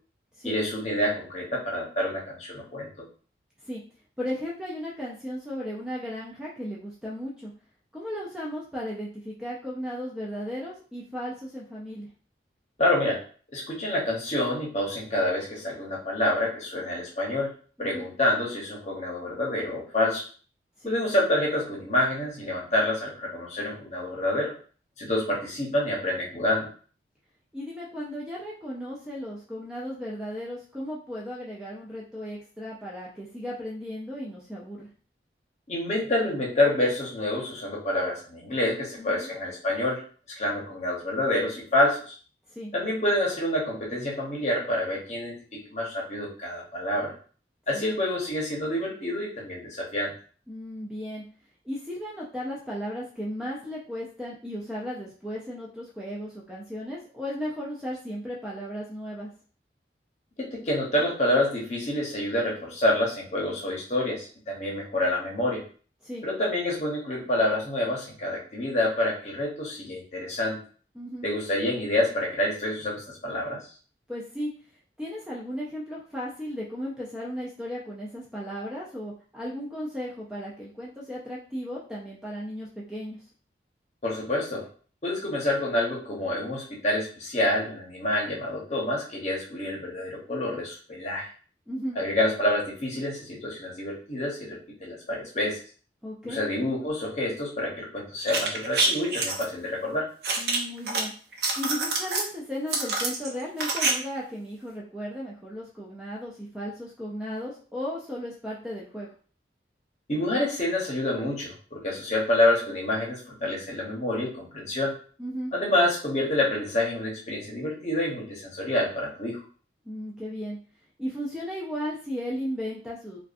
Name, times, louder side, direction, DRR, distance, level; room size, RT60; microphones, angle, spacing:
voice 1, 0.4-2.9 12.8-13.2 13.5-17.5 17.8-20.2 20.8-24.5 25.0-26.7 35.7-40.0 40.4-42.1 42.7-45.3 45.7-47.1 47.7-50.1 60.4-65.6 66.2-70.6 71.2-73.6 84.0-84.7 85.0-91.3 92.0-95.6 96.2-100.1 110.1-114.9 115.5-119.4, left 1 dB, 40° left, -3 dB, 0.8 m, -27 dB
voice 2, 4.2-7.5 7.9-12.1 17.8-18.1 20.8-21.0 27.5-34.9 39.0-39.3 42.5-42.7 47.7-47.8 50.5-51.2 51.6-59.3 66.0-66.3 70.9-71.3 74.1-74.5 75.0-83.2 91.7-92.0 96.0-96.4 100.4-101.1 101.5-109.1 115.2-115.5 119.9-120.6 121.0-123.2, equal, 5° right, -5 dB, 0.3 m, -35 dB
sound 1, 98.2-99.4 100.2-101.0 101.3-102.3 102.7-103.9 104.2-104.3, right 3 dB, 60° right, 0.5 m, -26 dB
2.5 x 2.3 x 2.4 m, 0.42 s
head